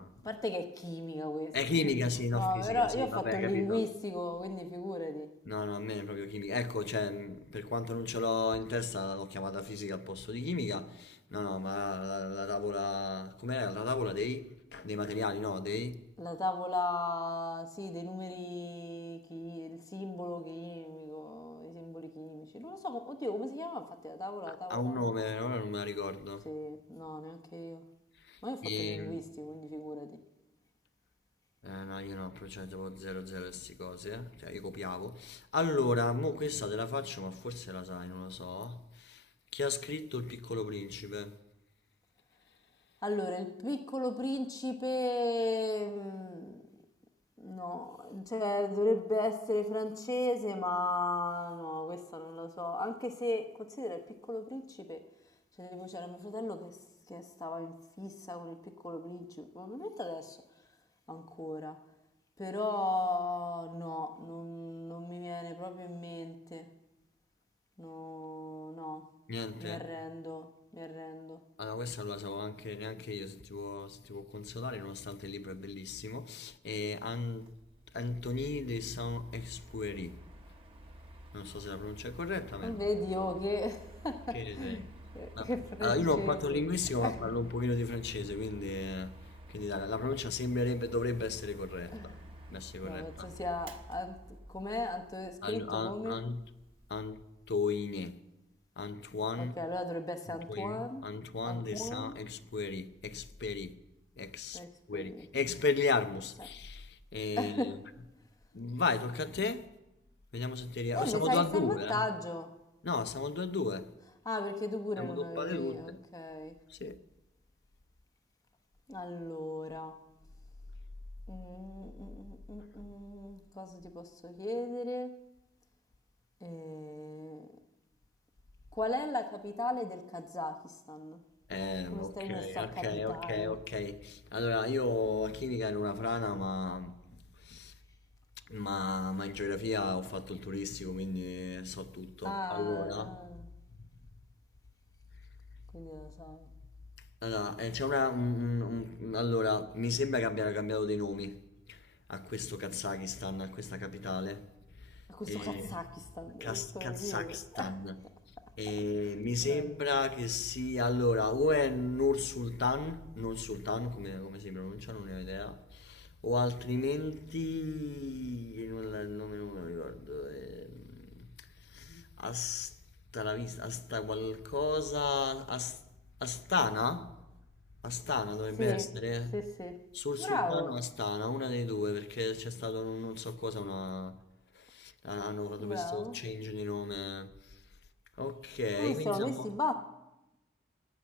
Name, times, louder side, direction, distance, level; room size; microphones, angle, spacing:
voice 1, 0.2-1.6 1.8-1.9 2.3-5.3 16.2-25.0 26.4-27.8 28.4-30.2 43.0-46.6 47.4-54.0 54.3-55.0 55.6-56.8 57.1-60.4 61.1-61.8 62.4-66.7 67.8-69.0 69.6-71.4 82.6-84.9 85.1-86.6 87.0-87.1 91.9-92.2 92.8-94.2 94.5-96.2 99.4-101.1 101.4-102.2 104.5-105.3 107.4-107.7 110.9-112.5 114.2-116.6 118.9-119.9 121.3-125.1 126.4-127.5 128.7-131.2 131.9-133.6 142.2-143.5 145.7-146.5 155.1-157.7 159.0-159.1 159.4-159.8 178.6-178.9 179.3-179.8 180.2-180.7 185.6-186.2 188.8-189.7, left 2 dB, 20° left, 0.9 m, -37 dB
voice 2, 1.5-3.8 5.5-16.0 24.7-26.5 28.3-29.2 31.6-39.2 39.5-41.3 69.3-69.8 71.6-77.5 77.9-80.2 81.3-82.9 84.3-84.8 85.4-85.5 85.8-89.1 89.5-92.1 92.5-93.3 95.4-96.4 96.9-97.2 97.5-98.2 98.8-99.6 100.5-103.8 104.2-104.6 104.9-107.7 108.5-109.6 110.3-112.0 112.8-113.9 115.0-116.0 116.7-117.0 131.5-137.0 137.4-137.7 138.5-143.1 147.2-151.4 151.7-151.8 152.1-154.5 155.3-155.7 156.4-158.0 158.6-171.3 171.7-172.8 173.1-175.8 176.2-177.1 177.8-179.3 179.9-184.2 184.6-187.3 188.2-189.5, left 3 dB, 65° left, 0.7 m, -34 dB
Mechanical fan, 77.4-97.0, right 1 dB, 30° right, 1.1 m, -51 dB
14.5 x 9.9 x 7.3 m
head